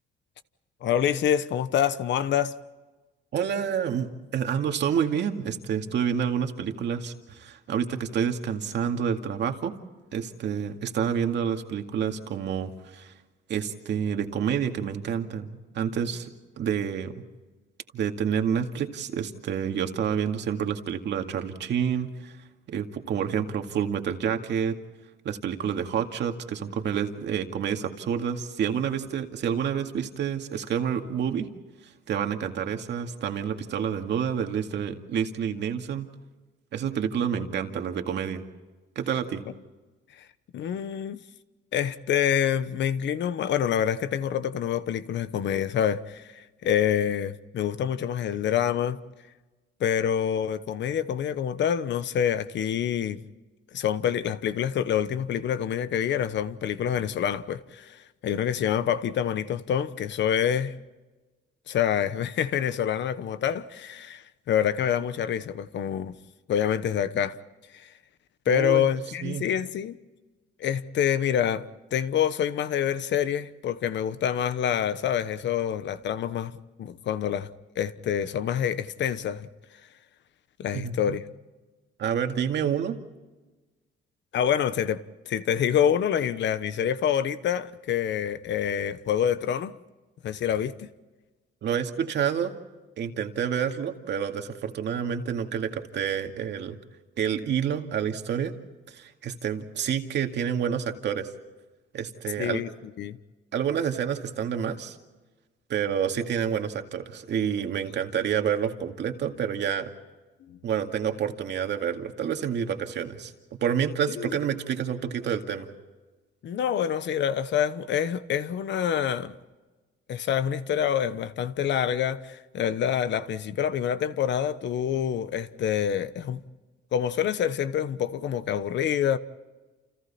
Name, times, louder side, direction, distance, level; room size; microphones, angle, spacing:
voice 1, 0.8-2.5 40.2-40.3 40.5-41.2 41.7-49.0 49.8-53.2 53.7-60.7 61.7-66.1 66.5-67.4 67.7-67.9 68.5-70.0 70.6-77.5 77.8-79.5 80.6-81.2 84.3-89.7 90.2-90.9 102.4-102.7 103.0-103.2 110.5-110.6 114.1-114.4 116.4-119.4 120.1-126.4 126.9-129.2, left 9 dB, 60° left, 1.1 m, -27 dB
voice 2, 3.3-9.7 10.1-13.1 13.5-16.3 16.6-17.1 17.9-22.3 22.7-24.8 25.2-31.5 32.1-36.1 36.7-38.4 39.0-39.4 68.5-68.9 69.2-69.4 80.7-81.2 82.0-83.0 91.6-92.5 93.0-96.8 97.2-98.5 98.9-101.3 101.9-102.6 103.5-105.0 105.7-109.9 110.6-113.3 113.6-115.7, right 8 dB, 60° right, 2.2 m, -28 dB
29.5 x 29.0 x 4.3 m
cardioid pair, 140°, 21 cm